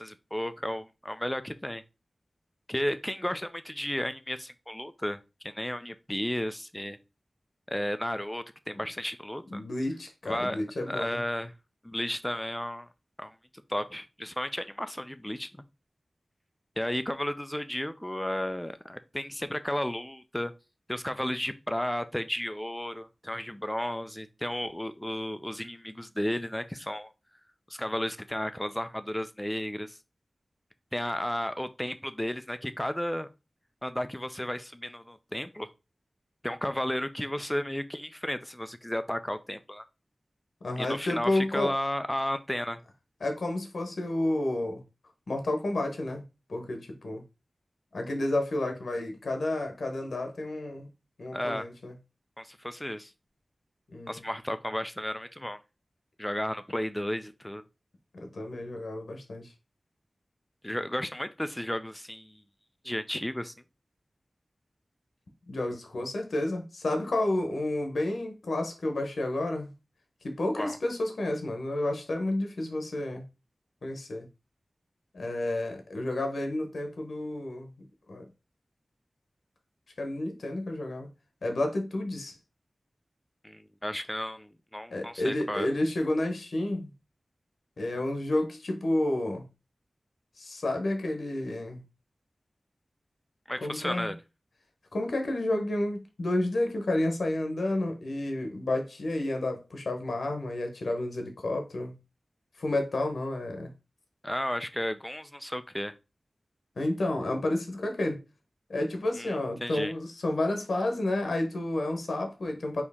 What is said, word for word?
e pouco, é o, é o melhor que tem. Que, quem gosta muito de anime assim com luta, que nem One Piece, é, Naruto, que tem bastante luta, Bleach, cara, vai, Bleach é bom, hein? é, Bleach também é, um, é um muito top. Principalmente a animação de Bleach, né? E aí, Cavaleiro do Zodíaco é, tem sempre aquela luta. Tem os cavaleiros de prata, de ouro, tem os de bronze, tem o- o- o- os inimigos dele, né? Que são os cavaleiros que têm aquelas armaduras negras. Tem a- a- o templo deles, né? Que cada andar que você vai subindo no templo, tem um cavaleiro que você meio que enfrenta se você quiser atacar o templo, né? E Aham, é no final tipo, fica co- lá a antena. é como se fosse o Mortal Kombat, né? Porque, tipo, aquele desafio lá que vai, cada, cada andar tem um, um É, oponente, né? como se fosse isso. Nossa, Hum, Mortal Kombat também era muito bom. Jogava no Play dois e tudo. eu também jogava bastante. Eu gosto muito desses jogos assim, de antigo, assim. Jogos, com certeza. Sabe qual o, o bem clássico que eu baixei agora? Que poucas Qual? pessoas conhecem, mano. Eu acho até muito difícil você conhecer. É, eu jogava ele no tempo do. Acho que era no Nintendo que eu jogava. É Blatitudes. Hum, acho que eu não, É, não sei ele, qual é. ele chegou na Steam. É um jogo que, tipo. Sabe aquele. Como é que Como que funciona é? ele? Como que é aquele joguinho dois D que o carinha saía andando e batia e andava, puxava uma arma e atirava nos helicópteros? Fullmetal, não, é. Ah, eu acho que é Guns não sei o quê. Então, é um parecido com aquele. É tipo assim, Hum, ó. Então, entendi. são várias fases, né? Aí tu é um sapo, aí tem um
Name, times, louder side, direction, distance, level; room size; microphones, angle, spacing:
voice 1, 0.0-1.8 2.7-5.2 5.4-7.0 7.7-9.6 10.3-10.6 10.9-11.5 11.8-12.9 13.2-13.3 13.7-15.5 16.8-20.5 20.9-27.1 27.7-30.0 30.9-33.3 33.8-35.7 36.4-39.8 40.8-42.8 51.3-51.7 52.4-53.1 54.1-55.6 56.2-57.6 60.6-62.4 62.8-63.5 70.6-70.8 83.4-85.7 93.5-94.2 104.2-105.9 109.2-109.9, left 1 dB, 10° left, 0.4 m, -33 dB
voice 2, 9.5-11.2 40.6-41.7 43.2-44.8 45.3-46.2 46.5-47.2 47.9-50.9 51.2-51.9 53.9-54.2 58.1-59.5 65.5-69.7 70.2-73.2 73.8-74.3 75.1-77.7 78.1-78.3 80.0-81.1 81.4-82.3 84.9-86.9 87.8-89.5 90.4-91.8 93.6-94.1 94.9-101.9 102.6-103.7 106.8-108.2 108.7-112.8, left 1 dB, 90° left, 0.9 m, -30 dB
4.3 x 2.9 x 3.5 m
wide cardioid pair, 65°, 0 cm